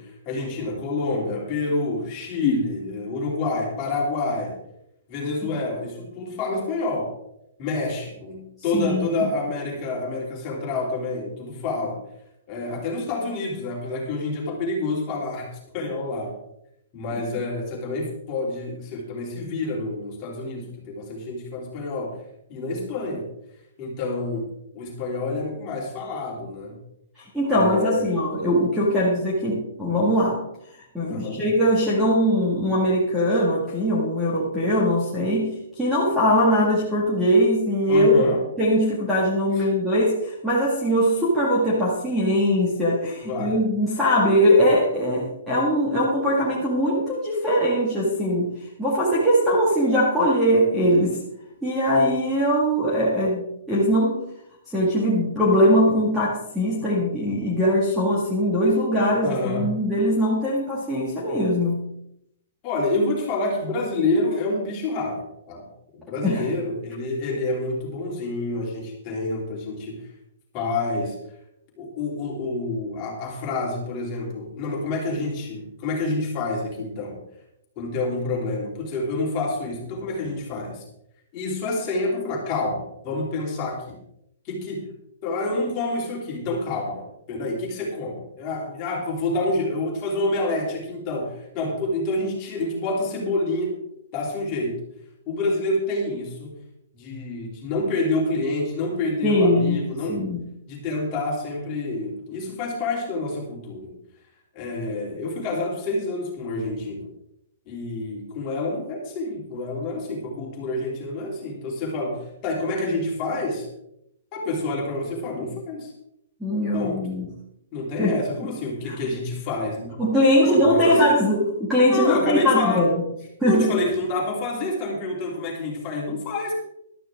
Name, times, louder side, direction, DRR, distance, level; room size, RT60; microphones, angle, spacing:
voice 1, 0.0-4.6 5.1-7.1 7.6-12.0 12.5-16.4 16.9-22.2 22.5-23.3 23.8-24.5 24.7-26.8 27.5-28.2 31.1-31.4 37.9-38.4 39.5-39.6 43.2-43.6 59.2-59.7 62.6-65.7 65.9-70.1 70.5-71.2 71.8-77.2 77.8-80.8 81.3-84.0 84.4-84.8 85.2-93.8 94.1-94.8 95.3-96.5 96.9-100.3 100.7-103.9 104.5-107.1 107.7-113.7 114.3-115.9 116.7-117.0 117.7-120.0 120.4-121.2 121.9-122.9 123.5-126.5, left 2 dB, 20° left, -2 dB, 3.1 m, -28 dB
voice 2, 8.7-9.1 27.3-30.4 30.9-38.1 38.6-48.5 48.8-51.2 51.6-54.2 54.7-61.8 66.2-66.4 99.2-99.8 100.1-100.4 116.4-117.3 118.0-118.2 118.9-119.0 120.0-122.9 123.4-123.7, equal, 5° right, -7 dB, 1.9 m, -21 dB
13.5 x 12.5 x 3.8 m, 0.77 s
hypercardioid pair, 180°, 0 cm